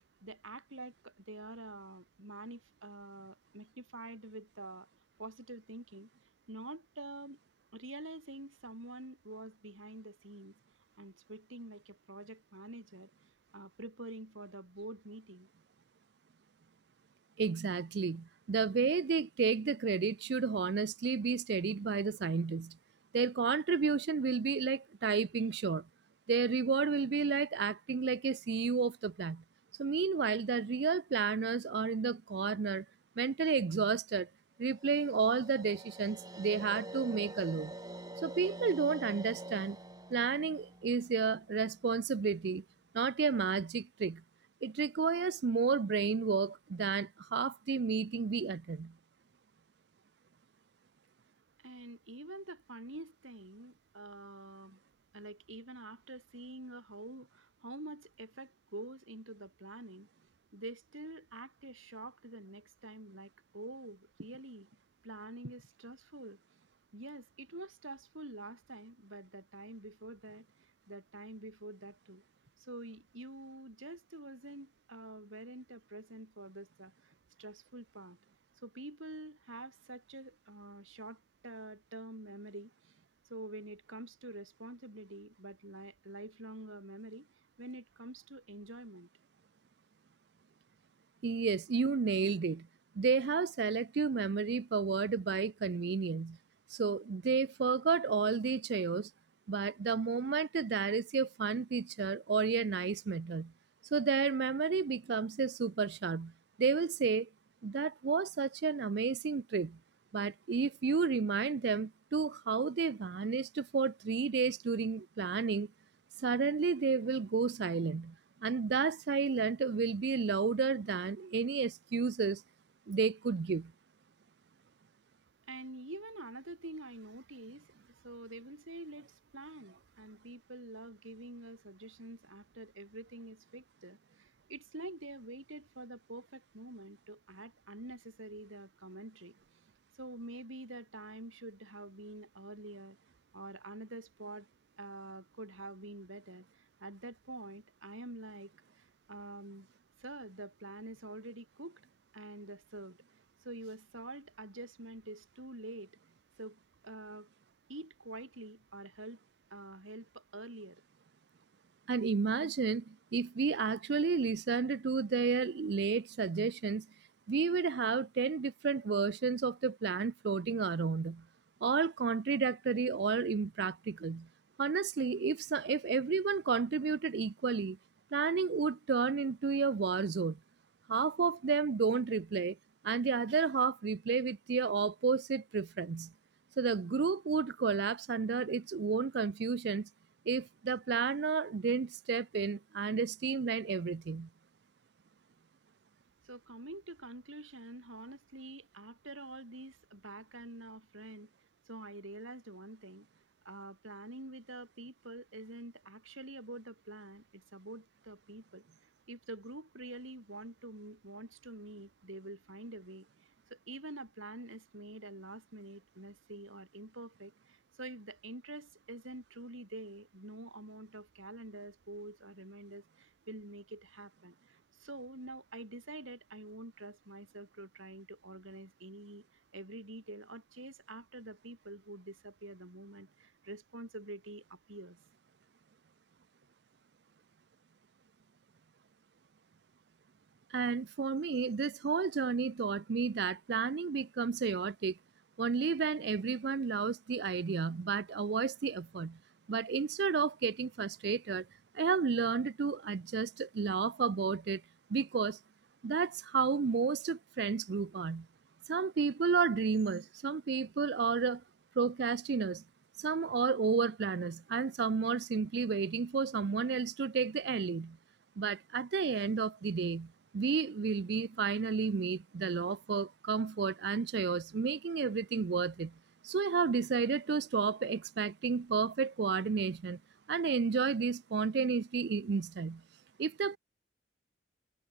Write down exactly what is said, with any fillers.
They act like they are uh, manif- uh, magnified with uh, positive thinking, not um, realizing someone was behind the scenes and sweating like a project manager uh, preparing for the board meeting. Exactly. The way they take the credit should honestly be studied by the scientist. Their contribution will be like typing sure. Their reward will be like acting like a C E O of the plant. So meanwhile, the real planners are in the corner, mentally exhausted, replaying all the decisions they had to make alone. So people don't understand planning is a responsibility, not a magic trick. It requires more brain work than half the meeting we attend. And even the funniest thing, uh, like even after seeing uh, how how much effect goes into the planning, they still act as shocked the next time. Like, oh, really? Planning is stressful. Yes, it was stressful last time, but the time before that, the time before that too. So y- you just wasn't uh, weren't a present for this uh, stressful part. So people have such a uh, short uh, term memory. So when it comes to responsibility, but li- lifelong uh, memory when it comes to enjoyment. Yes, you nailed it. They have selective memory powered by convenience. So they forgot all the chaos, but the moment there is a fun picture or a nice metal, so their memory becomes a super sharp. They will say, that was such an amazing trip. But if you remind them to how they vanished for three days during planning, suddenly they will go silent. And that silent will be louder than any excuses they could give. And even another thing I notice, so they will say, let's plan. And people love giving us suggestions after everything is fixed. It's like they have waited for the perfect moment to add unnecessary the commentary. So maybe the time should have been earlier or another spot uh, could have been better. At that point, I am like, um, sir, the plan is already cooked and served, so your salt adjustment is too late. So uh, eat quietly or help uh, help earlier. And imagine if we actually listened to their late suggestions, we would have ten different versions of the plan floating around, all contradictory, all impractical. Honestly, if, so- if everyone contributed equally, planning would turn into a war zone. Half of them don't reply, and the other half reply with their opposite preference. So the group would collapse under its own confusions if the planner didn't step in and streamline everything. So coming to conclusion, honestly, after all these back and uh, friend, so I realized one thing: uh, planning with the people isn't actually about the plan; it's about the people. If the group really want to wants to meet, they will find a way. So even a plan is made a last minute, messy or imperfect. So if the interest isn't truly there, no amount of calendars, polls, or reminders will make it happen. So now I decided I won't trust myself to trying to organize any every detail or chase after the people who disappear the moment responsibility appears. And for me, this whole journey taught me that planning becomes chaotic only when everyone loves the idea but avoids the effort. But instead of getting frustrated, I have learned to adjust, laugh about it because that's how most friends group are. Some people are dreamers, some people are uh, procrastinators, some are over planners, and some are simply waiting for someone else to take the lead. But at the end of the day, we will be finally meet the law for comfort and chaos, making everything worth it. So I have decided to stop expecting perfect coordination and enjoy this spontaneity instead. If the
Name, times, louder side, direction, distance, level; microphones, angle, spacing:
voice 1, 0.2-4.9 5.2-6.1 6.5-7.4 7.7-10.5 11.0-13.1 13.5-15.5 51.6-54.8 55.1-60.1 60.5-64.7 65.0-66.4 66.9-70.5 70.9-72.2 72.6-78.2 78.6-82.9 83.3-87.3 87.6-89.1 125.5-127.7 128.0-139.3 140.0-143.0 143.3-144.5 144.8-148.5 148.8-149.7 150.0-151.8 152.1-153.0 153.4-155.9 156.4-157.3 157.7-159.2 159.5-160.8 196.2-201.3 201.7-203.1 203.4-208.6 209.1-229.3 229.5-235.0, right 2 dB, 85° right, 4.9 m, -47 dB
voice 2, 17.4-22.8 23.1-25.8 26.3-29.4 29.8-32.8 33.2-34.3 34.6-37.7 38.2-39.8 40.1-42.6 42.9-44.2 44.6-48.9 91.2-92.7 93.0-96.4 96.7-99.1 99.5-103.5 103.9-106.3 106.6-107.3 107.6-109.8 110.1-115.7 116.2-118.1 118.4-122.4 122.9-123.7 161.9-166.9 167.3-171.2 171.6-174.3 174.6-177.8 178.1-180.4 180.9-182.6 182.8-186.1 186.6-189.9 190.3-194.3 240.5-245.0 245.4-249.2 249.5-251.5 251.7-254.6 254.9-255.4 255.8-258.3 258.7-261.4 261.8-262.6 263.0-268.0 268.4-275.9 276.2-280.0 280.3-282.8 283.2-283.6, right 5 dB, 55° right, 0.4 m, -31 dB
sound 1, 34.7-41.9, right 1 dB, 20° right, 3.2 m, -47 dB
head